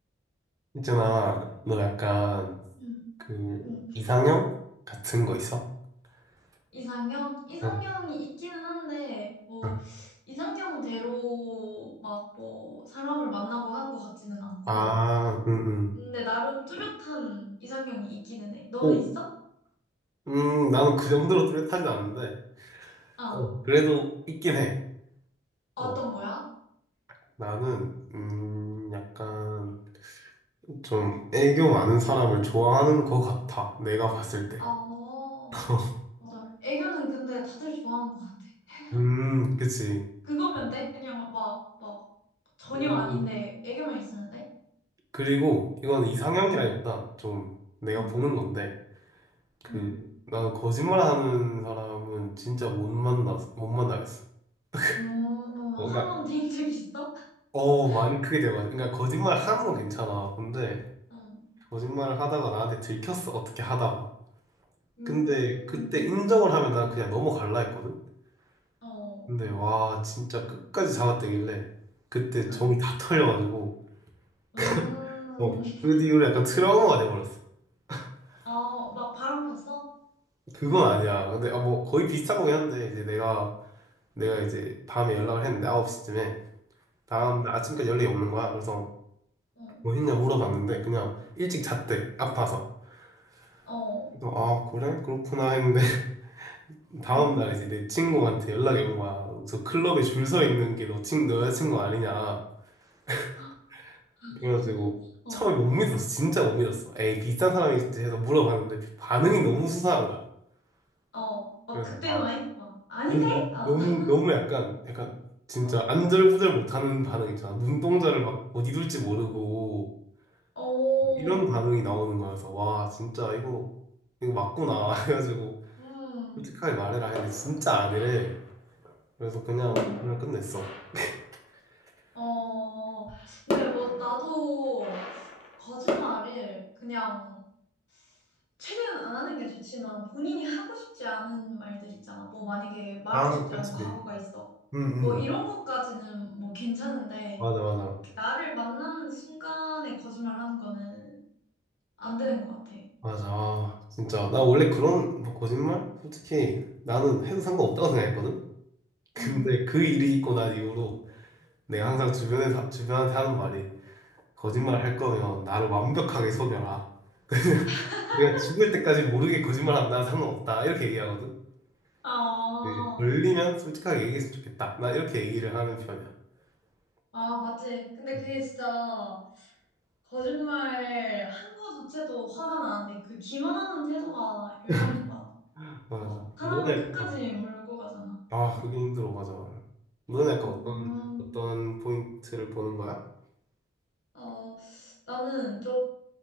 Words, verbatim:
있잖아, 너 약간 그 응. 이상형 같은 거 있어? 이상형? 응, 이상형이 있기는 한데, 뭐, 응. 이상형대로 막 뭐, 사람을 만나고 하는 것 같지는 않고, 아, 응, 응. 근데 나름 뚜렷한 이상형이 있기는 해. 너는 오, 있어? 음, 나는 그 정도로 뚜렷하진 않은데, 어, 어, 그래도 있긴 해. 어, 어떤 거야? 나는, 음, 약간 좀 애교 많은 사람을 좋아하는 것 같아. 내가 봤을 때. 어, 맞아. 애교는 근데 다들 좋아하는 것 같아. 음, 그치. 그거면 돼? 그냥 막, 막, 전혀 음, 아닌데, 애교만 있으면 돼? 그리고 이건 이상형이라기보다 좀 내가 응, 보는 건데, 그, 응. 나는 거짓말하는 사람은 진짜 못 만나, 못 만나겠어. 음, 음, 어, 그러니까 한 번 데인 적 있어? 어, 많이 크게 돼가지고. 그러니까 거짓말 하는 건 괜찮아. 근데 응. 거짓말을 하다가 나한테 들켰어. 어떻게 하다가. 근데 그때 음, 인정을 하면 난 그냥 넘어갈라 했거든? 어, 근데 와, 진짜 끝까지 잡아떼길래 그때 정이 다 털려가지고 어, 음. 그 뒤로 약간 트라우마가 돼버렸어. 어, 막 바람 폈어? 그건 아니야. 근데 아, 뭐 거의 비슷한 거긴 한데 이제 내가 내가 이제 밤에 연락을 했는데 아홉 시쯤에 다음 어, 날 아침까지 연락이 없는 거야. 그래서 어, 뭐 했냐 물어봤는데 그냥 일찍 잤대. 아파서. 어, 그래서 아, 그래? 그렇구나 했는데 다음 날 이제 내 친구한테 연락이 온 거야. 그래서 클럽에 줄 서 있는 게 너 친, 너 여자친구 아니냐. 그래가지고 어, 처음에 못 믿었어. 진짜 못 믿었어. 에이, 비슷한 사람이겠지 해서 물어봤는데 반응이 너무 수상한 거야. 어, 어, 그래서 아, 그때도 해? 막, 아닌데? 너무, 어, 너무, 너무 약간, 약간 진짜 안절부절 못하는 반응 있잖아. 눈동자를 막 어디 둘지 모르고 이런 어, 반응이 나오는 거여서 와, 진짜 이거, 이거 맞구나. 해가지고 음, 솔직하게 말해라 했는데 진짜 아니래. 그래서 그냥, 그냥 끝냈어. 어, 근데 뭐, 나도 거짓말을 그냥 최대한 안 하는 게 좋지만 본인이 하고 싶지 않은 말들 있잖아. 뭐, 만약에 말하고 아, 싶지 않은 그치. 과거가 있어. 응, 뭐, 응. 이런 것까지는 뭐 괜찮은데, 맞아, 맞아. 나를 만나는 순간에 거짓말 하는 거는 안 되는 것 같아. 맞아. 아, 진짜. 나 원래 그런 뭐 거짓말? 솔직히 나는 해도 상관없다고 생각했거든? 응, 근데 그 일이 있고 난 이후로 내가 항상 주변에, 주변한테 하는 말이 거짓말 할 거면 나를 완벽하게 속여라. 내가 죽을 때까지 모르게 거짓말 하면 난 상관없다. 이렇게 얘기하거든? 네, 어, 걸리면 솔직하게 얘기했으면 좋겠다. 나 이렇게 얘기를 하는 편이야. 아, 맞지. 근데 그게 진짜 거짓말 한 거 자체도 화가 나는데 그 기만하는 태도가 열받는 것 같아. 맞아. 막 하나만 너네, 어. 끝까지 몰고 가잖아. 아, 그게 힘들어. 맞아. 너는 약간 어떤, 음, 어떤 포인트를 보는 거야? 어, 나는 좀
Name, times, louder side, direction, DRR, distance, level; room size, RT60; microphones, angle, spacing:
voice 1, 0.7-2.5 3.3-3.7 4.0-4.5 4.9-5.6 7.6-7.7 9.6-9.7 14.7-15.9 18.8-19.0 20.3-22.3 22.6-23.0 23.3-24.7 25.8-25.9 27.4-29.7 30.0-30.3 30.7-34.6 35.5-35.9 38.9-40.0 42.7-43.2 45.1-47.5 47.8-48.7 49.7-50.0 50.3-54.2 54.7-55.0 55.8-56.1 57.5-60.8 61.7-64.1 65.1-67.9 69.3-71.6 72.1-73.7 74.6-74.8 75.4-75.6 75.8-77.3 77.9-78.1 80.5-83.5 84.2-86.3 87.1-88.8 89.8-91.1 91.4-93.1 94.1-96.6 96.9-102.4 103.1-103.3 103.7-104.0 104.4-105.0 105.3-110.2 111.7-112.2 113.1-115.1 115.5-119.9 121.2-123.6 124.2-125.5 126.4-128.3 129.2-130.7 130.9-131.2 143.1-143.4 143.8-143.9 144.7-145.2 147.4-147.9 153.0-156.6 156.8-158.4 159.2-160.9 161.7-163.9 164.4-166.8 167.3-167.8 168.1-171.3 172.6-174.3 174.6-176.1 184.7-184.9 185.6-187.1 188.3-189.6 190.1-190.9 191.3-192.1 192.3-193.0, right 1 dB, 20° right, 2 dB, 0.6 m, -26 dB
voice 2, 2.8-3.1 3.4-3.9 6.7-14.9 15.9-19.3 23.2-23.5 25.8-26.5 34.6-35.7 36.2-39.0 40.2-42.0 42.6-44.5 46.5-46.7 47.9-48.2 49.7-50.0 55.0-57.2 57.9-58.0 61.1-61.5 65.0-66.1 68.8-69.4 72.5-72.8 74.5-75.7 78.4-79.8 87.2-87.4 89.6-89.8 93.7-94.1 97.1-97.4 103.4-103.5 104.2-104.3 104.8-104.9 105.2-105.4 111.1-114.1 115.6-115.8 120.6-121.6 125.8-126.5 129.7-130.2 132.1-135.0 135.6-137.4 138.6-144.5 145.0-147.4 148.2-151.2 152.0-152.9 159.2-159.6 161.8-162.0 164.5-164.8 167.6-168.5 172.0-173.1 177.1-179.5 180.1-185.2 186.0-188.2 190.4-191.4 194.1-195.8, equal, 65° left, -3 dB, 1.2 m, -34 dB
sound 1, 127.2-128.6 129.7-131.7 132.9-133.0 133.5-136.1, left 1 dB, 35° left, 0.8 m, -35 dB
6.0 x 2.6 x 3.4 m, 0.70 s
head